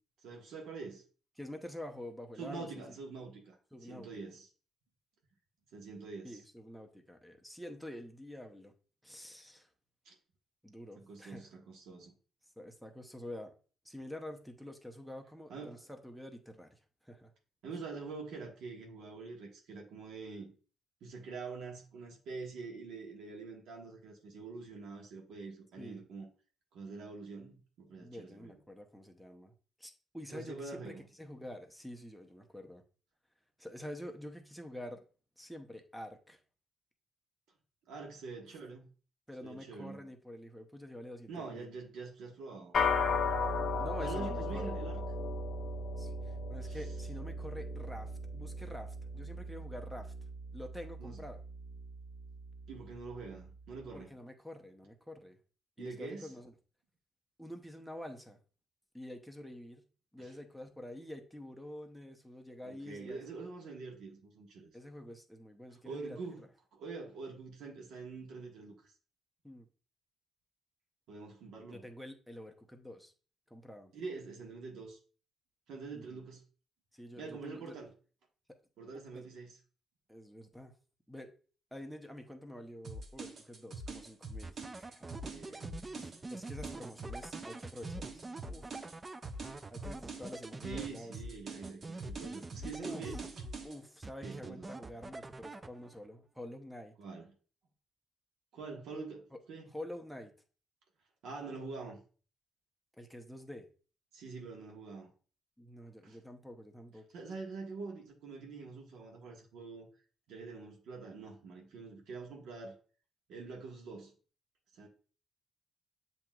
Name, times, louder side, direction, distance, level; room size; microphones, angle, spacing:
voice 1, 0.2-1.0 2.4-3.6 3.8-4.5 5.7-6.4 10.0-10.1 10.9-12.1 15.5-15.8 17.6-20.5 21.0-26.3 26.7-28.6 30.3-31.0 37.9-38.9 39.4-40.0 41.3-42.7 44.0-45.0 46.7-46.8 51.0-51.2 52.7-54.2 55.8-56.3 60.2-60.3 62.6-64.7 65.8-66.4 66.7-68.9 71.1-71.8 73.9-75.0 75.7-76.4 77.2-77.9 78.8-79.6 85.2-86.2 90.6-93.2 94.2-94.7 97.0-97.3 98.5-99.7 101.2-102.0 104.1-105.1 106.0-106.2 107.1-109.9 110.3-112.7 113.3-114.1 114.7-114.9, right 4 dB, 80° right, 1.2 m, -45 dB
voice 2, 1.4-2.9 3.7-4.3 6.2-8.7 9.0-9.7 10.6-11.5 12.6-13.5 13.8-17.3 25.8-26.0 28.0-29.5 29.8-32.8 33.6-35.0 35.4-36.4 39.3-41.7 43.8-44.7 46.0-50.1 50.5-51.4 53.9-55.4 55.8-56.5 57.4-58.4 58.9-59.8 60.1-63.2 64.7-66.5 69.4-69.7 71.7-73.1 73.5-73.9 75.9-76.2 76.9-77.7 78.5-78.6 78.9-79.3 80.1-80.8 81.1-81.3 81.7-85.1 86.0-88.7 89.7-91.1 92.8-93.2 93.6-96.9 99.7-100.3 103.0-103.7 105.6-107.0, left 1 dB, ahead, 0.8 m, -47 dB
sound 1, 42.7-52.3, left 3 dB, 55° left, 0.8 m, -36 dB
sound 2, 82.8-93.8, right 2 dB, 50° right, 0.9 m, -45 dB
sound 3, 84.4-91.3 91.6-93.7 94.0-96.1, right 3 dB, 25° right, 0.3 m, -46 dB
7.5 x 2.9 x 2.3 m
cardioid pair, 90°, 0 cm